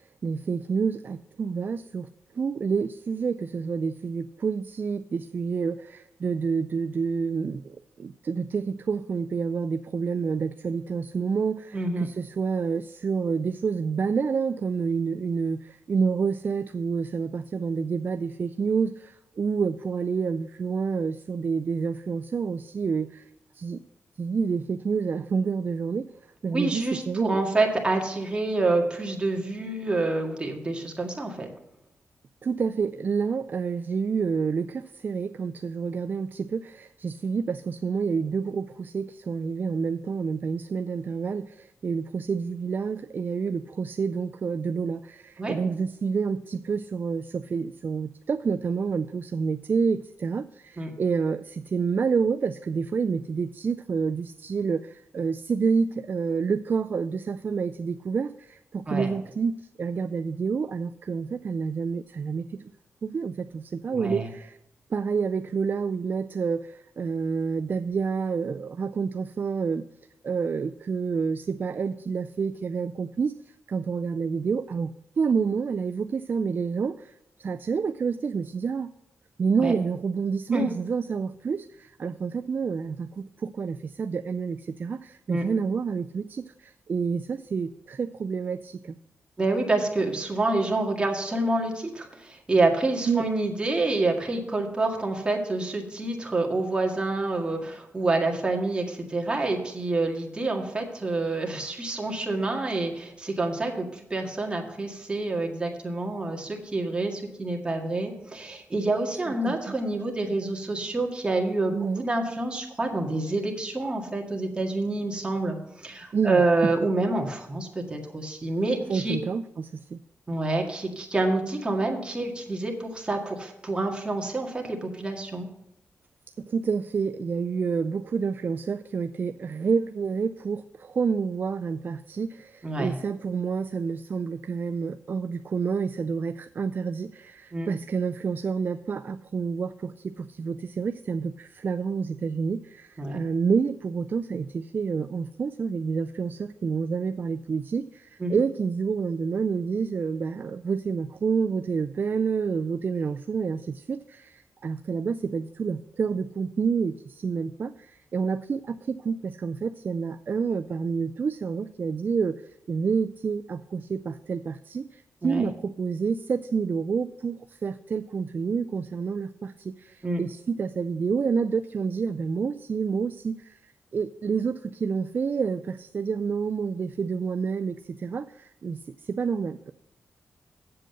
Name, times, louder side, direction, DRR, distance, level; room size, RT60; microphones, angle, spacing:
voice 1, 0.2-2.1 2.4-23.2 23.5-23.8 24.2-26.1 26.4-27.4 32.4-62.6 63.0-64.6 64.9-69.9 70.2-73.3 73.7-74.9 75.2-77.1 77.4-78.9 79.4-89.0 93.1-93.3 109.3-109.8 111.7-112.1 116.1-116.7 118.9-120.0 126.4-179.7, right 5 dB, 45° right, 10 dB, 0.3 m, -28 dB
voice 2, 11.7-12.1 26.5-31.5 45.4-45.6 50.8-50.9 58.9-59.1 63.9-64.3 79.6-79.7 80.5-80.7 85.3-85.5 89.4-119.2 120.3-125.5 132.6-132.9 137.5-137.7 143.0-143.2 148.2-148.4 165.2-165.5 170.0-170.2, right 2 dB, 20° right, 1 dB, 1.8 m, -27 dB
7.7 x 7.7 x 6.5 m, 0.83 s
wide cardioid pair, 115°, 5 cm